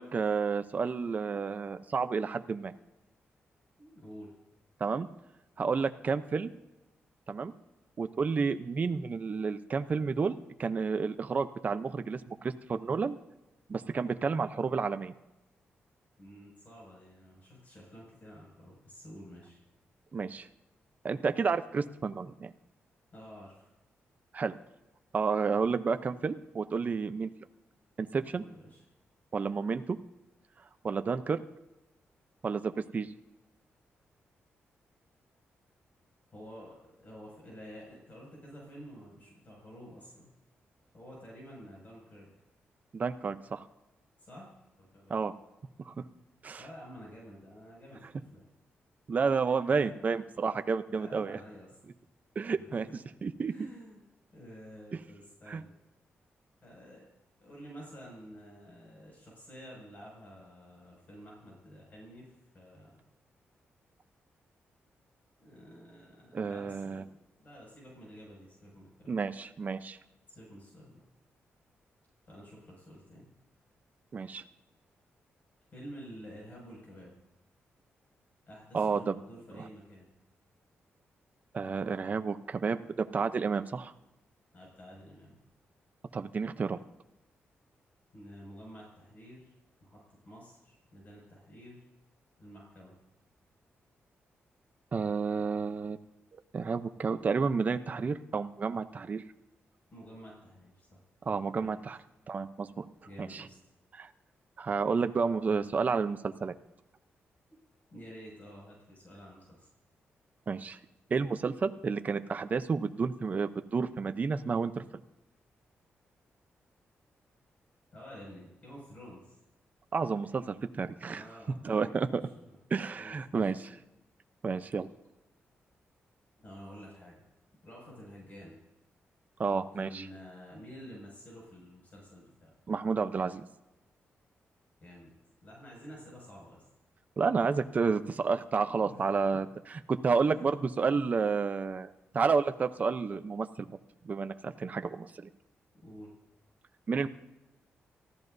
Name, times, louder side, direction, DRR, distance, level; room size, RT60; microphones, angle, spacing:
voice 1, 0.0-2.7 4.8-5.1 5.6-6.5 7.3-7.5 8.0-13.2 13.7-15.1 20.1-20.5 21.0-22.5 24.3-24.5 25.1-27.3 28.0-28.4 29.3-30.0 30.8-31.4 32.4-33.1 42.9-43.6 45.1-45.3 45.8-45.9 46.4-46.6 49.1-51.4 52.4-52.8 53.2-53.5 55.5-55.6 66.3-67.0 69.1-70.0 74.1-74.4 78.7-79.1 81.5-83.9 86.1-86.8 94.9-96.0 96.5-99.2 101.3-102.0 102.3-102.8 103.2-103.5 103.9-104.1 104.6-106.5 110.5-110.8 111.1-114.8 119.9-121.2 121.6-122.2 122.7-123.7 124.4-124.9 129.4-130.1 132.7-133.4 137.2-143.7 144.0-145.1 146.9-147.1, right 5 dB, 35° right, 9 dB, 0.7 m, -30 dB
voice 2, 3.8-4.3 16.2-19.6 23.1-23.7 28.3-28.8 36.3-40.3 40.9-42.3 44.2-44.5 44.8-45.3 46.6-48.4 49.7-50.0 50.9-51.7 52.5-52.9 53.5-54.0 54.3-55.7 56.6-57.1 57.4-63.0 65.4-69.1 70.3-71.0 72.3-73.3 75.7-77.1 78.5-80.1 84.5-85.4 88.1-89.5 89.8-91.8 92.4-93.0 99.9-101.0 101.6-101.8 103.0-103.6 107.9-109.7 117.9-119.4 121.1-122.6 123.0-123.6 126.4-127.2 127.6-128.6 129.7-132.5 134.8-135.1 135.4-136.6 138.8-139.5 140.2-140.6 144.6-144.7 145.8-146.1, equal, 40° left, -2 dB, 6.0 m, -50 dB
30.0 x 14.0 x 2.7 m, 0.98 s
cardioid pair, 120°, 4 cm